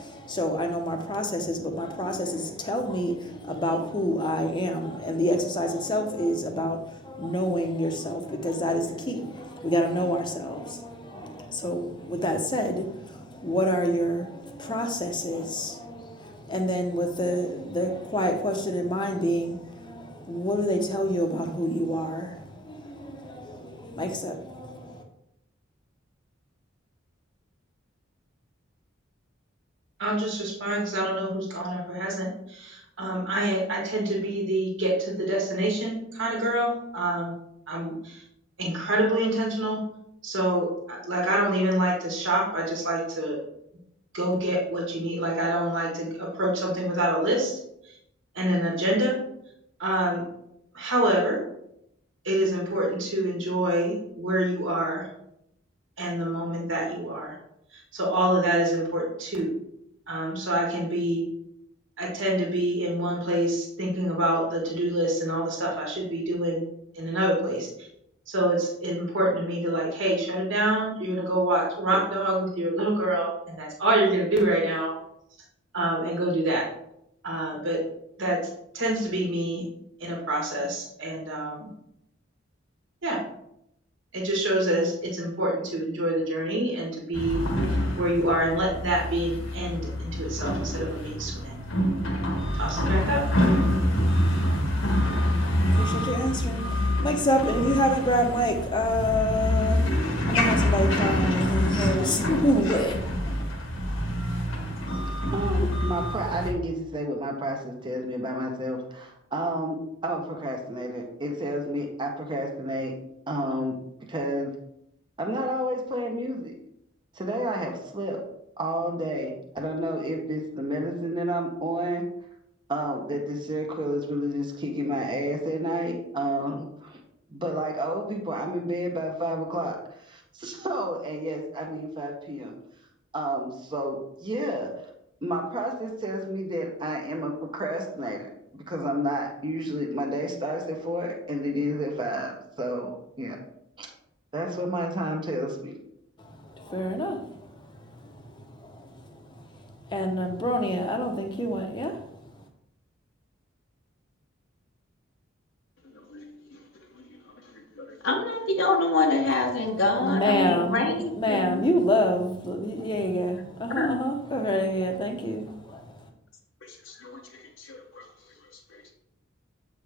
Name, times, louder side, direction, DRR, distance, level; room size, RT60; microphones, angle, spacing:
voice 1, 0.0-25.0 95.0-103.5 146.2-152.5 160.0-166.1, equal, 25° left, 5 dB, 0.8 m, -28 dB
voice 2, 30.0-37.3 37.7-38.2 38.6-39.8 40.2-43.4 44.1-47.5 47.8-47.9 48.3-49.2 49.8-50.2 50.7-51.4 52.2-55.1 56.0-57.3 57.7-59.5 60.1-61.2 62.0-66.7 66.9-67.9 68.3-74.9 75.7-76.6 77.2-77.8 78.2-78.4 78.7-79.6 80.0-81.7 83.0-83.2 84.1-87.4 87.7-91.5 92.5-93.2, right 1 dB, 70° right, -1 dB, 1.6 m, -26 dB
sound 1, 87.1-106.5, left 1 dB, 90° left, 1.5 m, -26 dB
voice 3, 105.0-109.8 110.0-112.9 113.3-113.8 114.1-114.5 115.2-116.5 117.1-118.2 118.6-122.1 122.7-127.0 127.3-132.5 133.1-134.7 135.2-142.9 143.2-143.4 143.8-143.9 144.3-145.8, equal, 25° right, 1 dB, 0.8 m, -30 dB
voice 4, 157.8-161.0 161.3-161.6 163.8-164.0 166.9-167.2 167.6-168.0, left 3 dB, 75° left, 1 dB, 0.8 m, -26 dB
7.6 x 4.9 x 3.4 m, 0.77 s
head